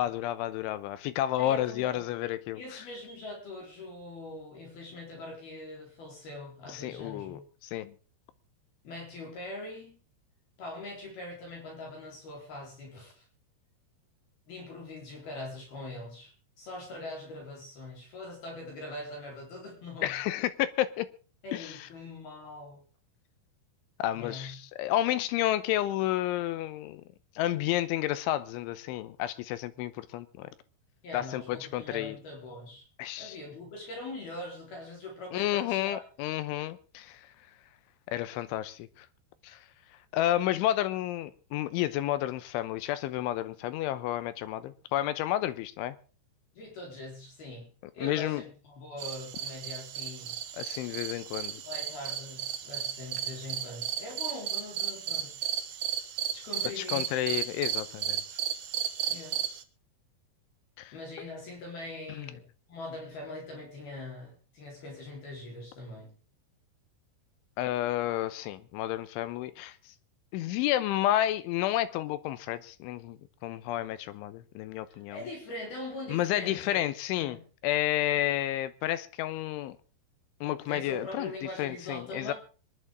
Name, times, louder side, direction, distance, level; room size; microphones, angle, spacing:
voice 1, 0.0-2.8 6.7-7.4 7.7-7.9 20.0-21.1 21.5-21.9 24.0-27.0 27.4-30.5 31.1-32.2 33.0-33.4 35.3-37.2 38.1-39.1 39.4-39.6 40.1-46.0 48.0-48.4 50.6-51.6 56.8-58.2 60.8-60.9 62.1-62.3 67.6-69.8 70.3-75.2 76.1-77.4 77.6-79.8 80.4-81.3 81.6-82.3, left 13 dB, 80° left, 3.2 m, -31 dB
voice 2, 1.4-2.1 2.5-7.4 8.8-10.0 10.6-13.2 14.5-16.3 16.6-20.2 21.4-22.8 24.1-24.6 31.0-32.8 33.2-36.0 46.5-50.4 51.6-55.4 56.3-57.1 59.1-59.5 60.9-62.4 62.7-66.1 74.9-76.9 77.2-77.4 80.7-82.3, left 2 dB, 50° left, 5.6 m, -42 dB
Cricket Uxmal, 49.0-59.6, right 10 dB, 75° right, 1.9 m, -34 dB
23.0 x 11.0 x 3.7 m
omnidirectional pair, 5.7 m